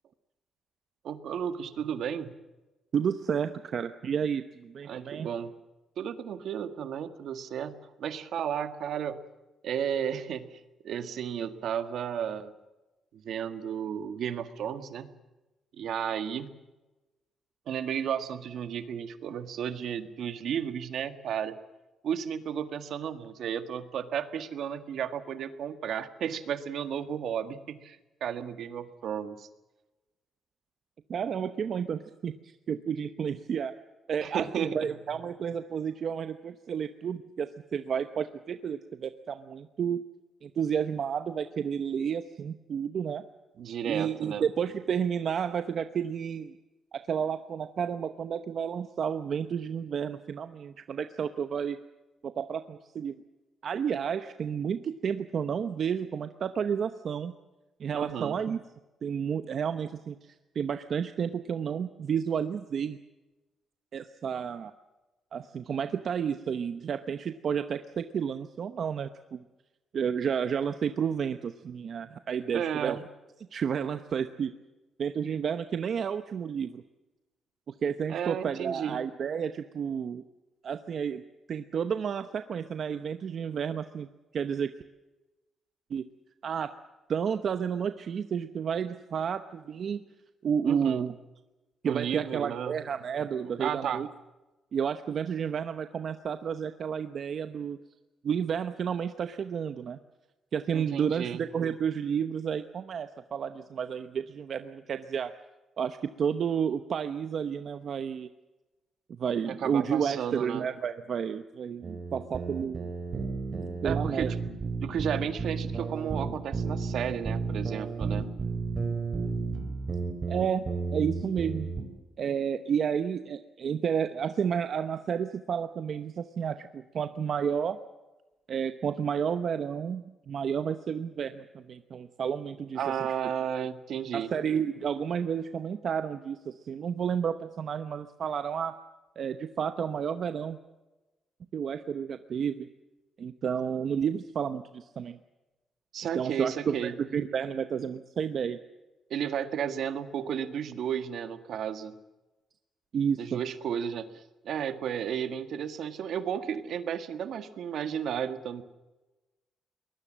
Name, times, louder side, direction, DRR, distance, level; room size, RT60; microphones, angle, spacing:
voice 1, 1.0-2.3 4.8-5.5 6.0-9.2 9.6-12.5 13.1-15.1 15.7-16.5 17.7-21.5 22.0-29.5 34.2-35.0 43.6-44.5 57.9-58.4 72.5-73.0 78.1-79.0 90.6-91.1 91.8-92.8 93.4-94.1 100.7-101.4 109.5-110.6 113.8-114.4 114.8-118.3 132.7-134.3 145.9-146.9 149.1-152.0 153.2-158.6, right 8 dB, 70° right, 10 dB, 1.7 m, -33 dB
voice 2, 2.9-5.3 31.1-33.7 34.1-40.0 40.4-43.2 43.8-46.5 46.9-51.8 52.2-53.1 53.6-57.3 57.8-58.6 59.0-63.0 63.9-64.7 65.3-69.4 69.9-73.0 73.5-74.5 75.0-76.8 77.7-80.2 80.6-81.2 81.5-84.1 84.3-84.7 85.9-86.1 86.4-86.7 87.1-90.0 90.4-91.1 91.8-94.1 94.7-97.8 98.2-100.0 100.5-105.3 105.8-108.3 109.1-112.9 113.8-114.3 120.3-120.6 120.9-121.7 122.2-127.8 128.5-132.8 134.1-138.8 139.2-140.6 141.5-142.7 143.2-145.2 146.1-148.6 152.9-153.4, right 7 dB, 50° right, 10 dB, 0.9 m, -31 dB
sound 1, 111.8-121.8, right 4 dB, 35° right, 3.5 m, -32 dB
23.0 x 20.5 x 7.5 m, 1.1 s
cardioid pair, 135°, 0 cm